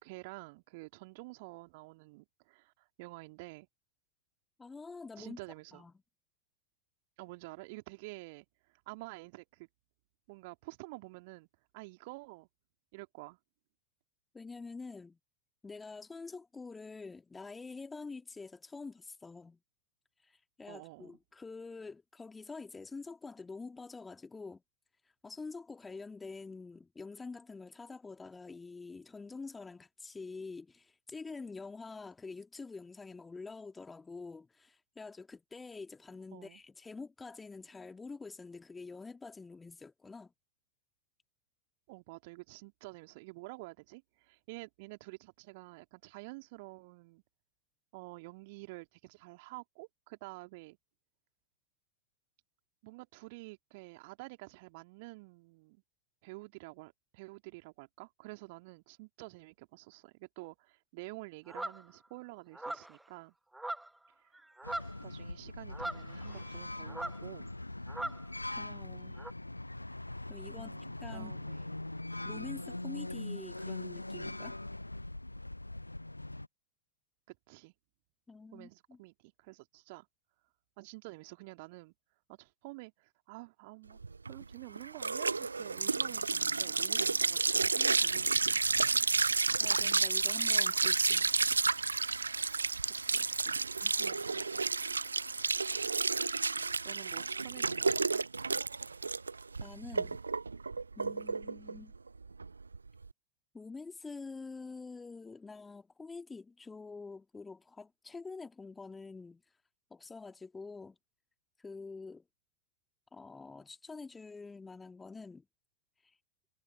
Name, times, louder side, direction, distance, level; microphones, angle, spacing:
voice 1, 0.0-3.7 5.2-5.8 7.2-9.7 10.3-11.5 11.7-12.5 12.9-13.4 20.7-21.1 36.3-36.6 41.9-47.2 47.9-50.8 52.8-55.8 56.2-63.3 64.2-64.4 65.0-67.5 70.5-71.8 77.3-77.7 78.5-80.1 80.8-81.9 82.3-84.0 84.3-88.4 93.1-93.6 93.9-94.6 96.8-98.2, right 25 dB, 50° right, 2.7 m, -49 dB
voice 2, 4.6-5.4 5.7-5.9 14.3-15.2 15.6-19.6 20.2-24.6 25.2-40.3 68.0-68.1 68.6-69.2 70.3-71.3 72.2-74.5 78.3-79.0 89.6-91.3 93.8-93.9 99.6-100.2 101.0-101.9 103.5-109.4 109.9-111.0 111.6-112.2 113.1-115.4 116.0-116.1, left 4 dB, 10° left, 2.4 m, -47 dB
sound 1, 61.5-61.8 62.5-63.0 63.5-64.1 64.3-65.0 65.7-66.6 66.9-67.3 67.9-68.3 69.2-69.3, right 1 dB, 5° right, 0.5 m, -40 dB
sound 2, 64.6-76.5, left 2 dB, 85° left, 0.4 m, -42 dB
sound 3, 84.0-103.1, right 4 dB, 80° right, 0.4 m, -31 dB
figure-of-eight pair, 90°, 0 cm